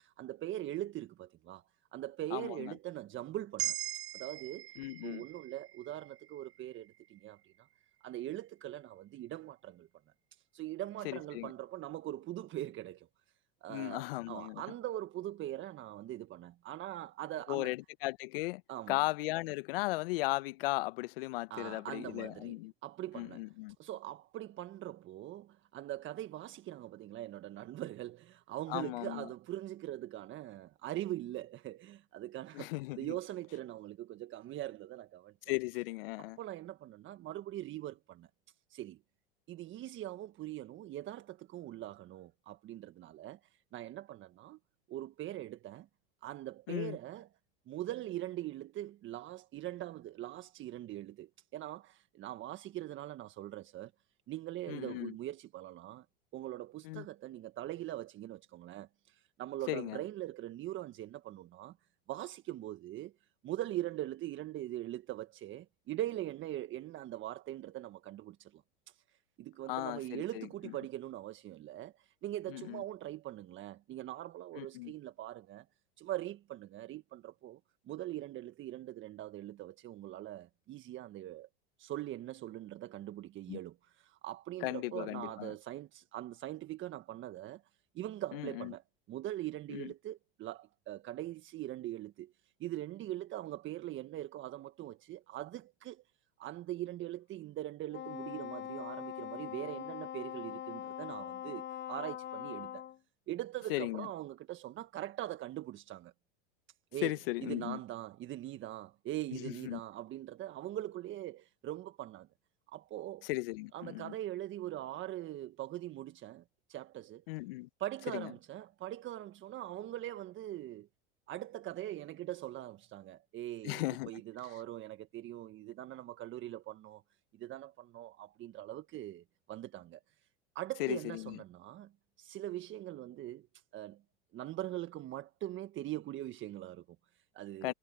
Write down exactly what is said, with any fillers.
அந்த பெயர் எழுத்து இருக்கு பார்த்தீங்களா? அந்த பெயர் ஆமாங்க. எழுத்த நான் ஜம்பிள் பண்ணேன். அதாவது ம், இப்போ ம். ஒண்ணும் இல்ல. உதாரணத்துக்கு ஒரு பேர் எடுத்துட்டீங்க அப்டின்னா, அந்த எழுத்துக்கள நான் வந்து இடம் மாற்றங்கள் பண்ணேன். ஸோ சரி, இடமாற்றங்கள் சரிங்க. பண்றப்போ நமக்கு ஒரு புது பேர் கிடைக்கும். ஆ ம். ஆமா. ஆமாங்க. அந்த ஒரு புது பெயர நான் வந்து இது பண்ணேன். ஆனா அத இப்போ அந் ஒரு எடுத்துக்காட்டுக்கு ஆமா. காவியான்னு இருக்குன்னா, அத வந்து யாவிகா அப்டி சொல்லி ஆ மாத்திறது அப்டி அந்த இது. மாதிரி. அப்டி ம், பண்ணேன். ம், ம். ஸோ அப்டி பண்றப்போ, அந்த கதை வாசிக்கிறாங்க பார்த்தீங்களா, என்னோட நண்பர்கள். அவங்களுக்கு ஆமாமா. அத புரிஞ்சுக்கிறதுக்கான அறிவு இல்ல. அதுக்கான இந்த யோசனை திறன் அவங்களுக்கு கொஞ்சம் கம்மியா இருந்தத நான் கவனிச்சேன். சரி, சரிங்க. அ, அப்ப அ. நான் என்ன பண்ணேன்னா, மறுபடியும் ரீவொர்க் பண்ணேன். சரி, இது ஈசியாவும் புரியணும், எதார்த்தத்துக்கும் உள்ளாகணும் அப்டின்றதுனால, நான் என்ன பண்ணேன்னா, ஒரு பேர எடுத்தேன். அந்த பேர ம். முதல் இரண்டு எழுத்து லாஸ்ட் இரண்டாவது லாஸ்ட் இரண்டு எழுத்து. ஏன்னா, நான் வாசிக்கிறதுனால நான் சொல்றேன் சார். நீங்களே ம், இத ம். முயற்சி பண்ணலாம். உங்களோட ம். புஸ்தகத்த நீங்க தலைகீழா வச்சீங்கன்னு வச்சுக்கோங்களேன். நம்மளோட சரிங்க. பிரெயின்ல இருக்கிற நியூரான்ஸ் என்ன பண்ணும்னா, வாசிக்கும்போது முதல் இரண்டு எழுத்து இரண்டு இது எழுத்த வச்சே, இடையில என்ன என்ன அந்த வார்த்தைன்றத நம்ம கண்டுபிடிச்சிடலாம். இதுக்கு ஆ வந்து நம்ம சரி, எழுத்து கூட்டி சரிங்க. படிக்கணும்னு அவசியம் இல்ல. நீங்க இத ம், ம். சும்மாவும் ட்ரை பண்ணுங்களேன். நீங்க நார்மலா ம், ஒரு ம். ஸ்க்ரீன்ல பாருங்க. சும்மா ரீட் பண்ணுங்க. ரீட் பண்றப்போ முதல் இரண்டு எழுத்து, இரண்டு இரண்டாவது எழுத்த வச்சு உங்களால ஈசியா அந்த சொல் என்ன சொல்லுன்றத கண்டுபிடிக்க இயலும். அப்டின்றப்போ கண்டிப்பா, நான் அத கண்டிப்பாங்க. சயன்ஸ் அந்த சயன்டிஃபிக்கா நான் பண்ணத இவங்க ம், அப்ளை ம். பண்ணேன். முதல் இரண்டு ம். எழுத்து ல அ கடைசி இரண்டு எழுத்து. இது ரெண்டு எழுத்து அவங்க பேர்ல என்ன இருக்கோ அத மட்டும் வச்சு, அதுக்கு அந்த இரண்டு எழுத்து, இந்த ரெண்டு எழுத்து முடியிற மாதிரியும், ஆரம்பிக்கிற மாரியும் வேற என்னென்ன பெயர்கள் இருக்குன்றத நான் வந்து ஆராய்ச்சி பண்ணி எடுத்தேன். எடுத்ததுக்கு சரிங்க. அப்புறம் அவங்க கிட்ட சொன்னா கரெக்ட்டா அத கண்டுபிடிச்சுட்டாங்க. "ஏய் சரி, சரி. இது ம், ம். நான் தான். இது நீ தான். ஏய் இது நீ தான்." அப்டின்றத அவங்களுக்குள்ளேயே ரொம்ப பண்ணாங்க. அப்போ சரி, சரிங்க. அந்த ம், ம். கதை எழுதி ஒரு ஆறு பகுதி முடிச்சேன். சாப்டர்ஸ். ம், ம். படிக்க சரிங்க. ஆரம்பிச்சேன். படிக்க ஆரம்பிச்சோன அவங்களே வந்து அடுத்த கதைய என்கிட்ட சொல்ல ஆரம்பிச்சுட்டாங்க. "ஏய் இப்ப இதுதான் வரும். எனக்கு தெரியும். இது தானே நம்ம கல்லூரியில பண்ணோம். இது தானே பண்ணோம்." அப்டின்ற அளவுக்கு வந்துட்டாங்க. அடுத்து சரி, என்ன சரிங்க. சொன்னேன்னா, சில விஷயங்கள் வந்து அ நண்பர்களுக்கு மட்டுமே தெரியக்கூடிய விஷயங்களா இருக்கும். அது கண்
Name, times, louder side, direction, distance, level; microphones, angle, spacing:
voice 1, 0.0-1.6 1.9-3.8 4.1-4.7 5.0-7.7 8.0-9.9 10.3-13.1 13.6-17.7 18.7-19.0 21.5-23.5 23.8-35.5 36.4-38.3 38.7-39.0 39.5-44.6 44.9-45.9 46.2-47.3 47.7-53.9 54.3-56.0 56.3-61.8 62.1-63.1 63.4-75.6 76.0-77.6 77.8-81.5 81.8-87.6 87.9-96.0 96.4-102.9 103.3-106.1 106.9-112.3 112.7-113.3 113.7-117.2 117.8-120.9 121.3-127.0 127.3-130.0 130.5-131.9 132.2-134.0 134.3-137.7, right 14 dB, 40° right, 1.6 m, -42 dB
voice 2, 2.3-2.7 4.8-5.2 11.0-11.5 13.7-14.6 17.5-18.6 18.9-22.7 23.1-23.7 28.7-29.3 32.5-33.1 35.5-36.4 46.7-47.0 54.7-55.1 56.8-57.0 59.7-60.0 69.7-70.7 72.5-72.8 74.5-74.9 83.5-83.6 84.6-85.5 88.3-88.7 89.7-89.9 103.7-104.1 107.0-107.8 109.3-109.8 113.2-114.1 117.3-117.7 118.1-118.3 123.6-124.1 130.8-131.4 137.6-137.7, left 20 dB, 65° left, 1.3 m, -36 dB
sound 1, 3.6-7.8, right 13 dB, 90° right, 0.5 m, -42 dB
Wind instrument woodwind instrument, 97.9-103.0, left 11 dB, 40° left, 2.3 m, -42 dB
hypercardioid pair, 95°, 30 cm